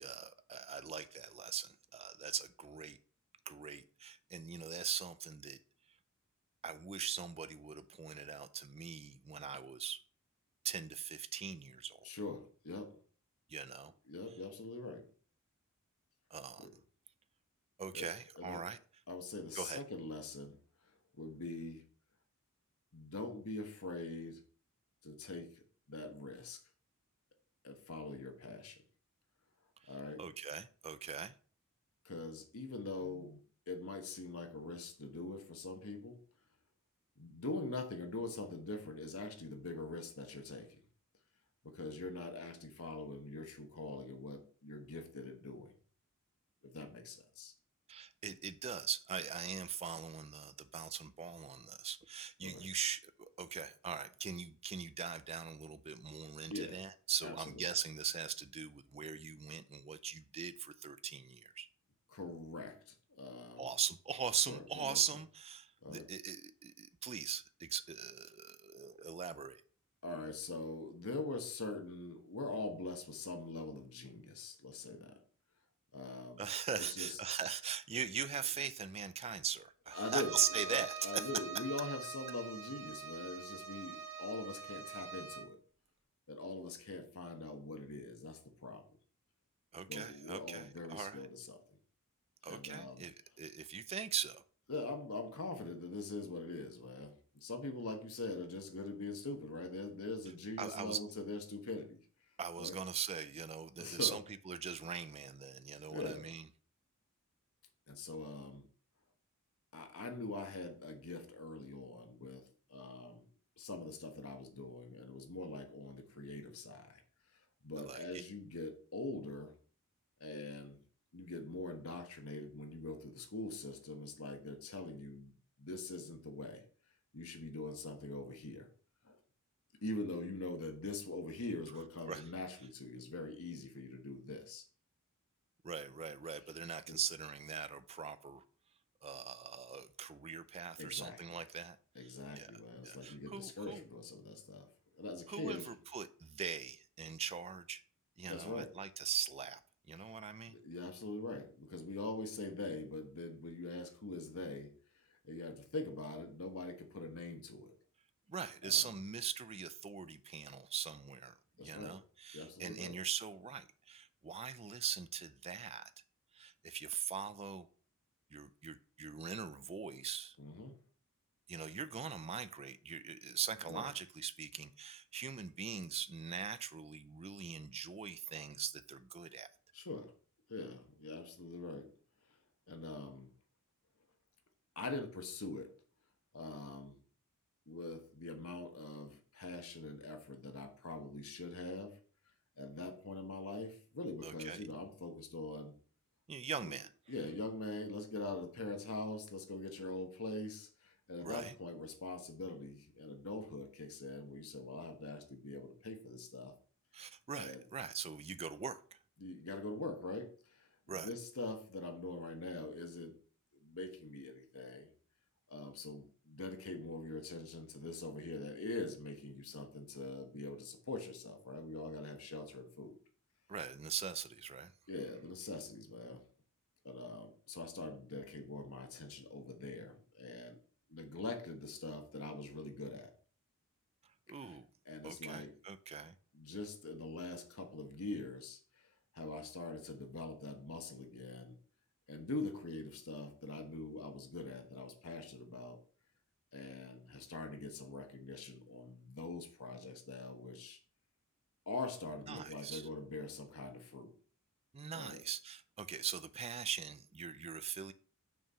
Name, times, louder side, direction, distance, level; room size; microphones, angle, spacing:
voice 1, 0.0-3.0 3.5-5.6 6.6-10.0 10.6-12.0 13.5-13.9 16.3-16.7 17.8-18.8 19.5-19.8 29.8-29.9 30.2-31.3 47.9-61.7 63.6-69.6 76.4-81.2 89.7-91.2 92.4-94.4 100.6-101.0 102.4-106.4 117.8-118.2 132.1-132.2 135.6-138.4 139.0-142.5 142.8-143.8 145.3-147.8 148.2-149.6 149.9-150.5 158.3-161.3 161.6-165.9 166.3-167.7 168.3-170.4 171.5-179.5 194.2-194.6 196.3-196.9 201.2-201.5 206.9-208.8 210.9-211.1 223.5-224.7 234.3-234.7 235.0-236.1 252.3-252.9 254.7-257.9, right 7 dB, 30° right, 0.4 m, -41 dB
voice 2, 12.0-12.9 14.1-15.1 16.6-16.7 17.9-18.1 18.3-18.6 19.1-20.6 21.2-21.8 22.9-24.4 25.0-25.6 25.9-26.6 27.6-28.8 29.9-30.2 32.0-33.4 33.7-36.2 37.2-40.8 41.6-45.7 46.6-47.5 52.4-52.7 56.5-56.8 57.2-57.6 62.1-63.7 64.5-65.0 65.8-66.1 70.0-75.1 75.9-76.5 76.8-77.2 79.9-85.6 86.3-88.8 89.9-91.8 92.4-93.0 94.7-102.0 102.6-102.8 103.8-104.2 105.9-106.3 107.9-108.7 109.7-113.3 113.6-117.0 117.6-119.5 120.2-120.8 121.1-126.6 127.1-128.7 129.0-129.2 129.8-134.6 136.9-137.0 140.8-141.2 141.9-144.7 145.0-145.7 148.3-148.7 150.5-154.7 155.2-157.8 158.6-158.8 161.6-162.0 162.3-162.9 170.4-170.7 173.7-173.9 179.7-180.1 180.5-181.9 182.7-183.3 184.8-185.7 186.3-187.0 187.7-192.0 192.6-195.7 196.6-196.7 197.1-206.5 207.3-207.6 209.2-213.2 213.6-214.9 215.5-223.0 224.9-226.2 226.8-230.6 230.9-233.1 234.4-234.6 234.8-235.5 236.3-238.9 239.1-241.6 242.1-245.8 246.5-250.8 251.7-254.1 254.9-255.2, left 2 dB, 75° left, 1.3 m, -44 dB
Bowed string instrument, 79.9-85.5, right 6 dB, 55° right, 1.5 m, -45 dB
6.0 x 4.6 x 5.5 m
head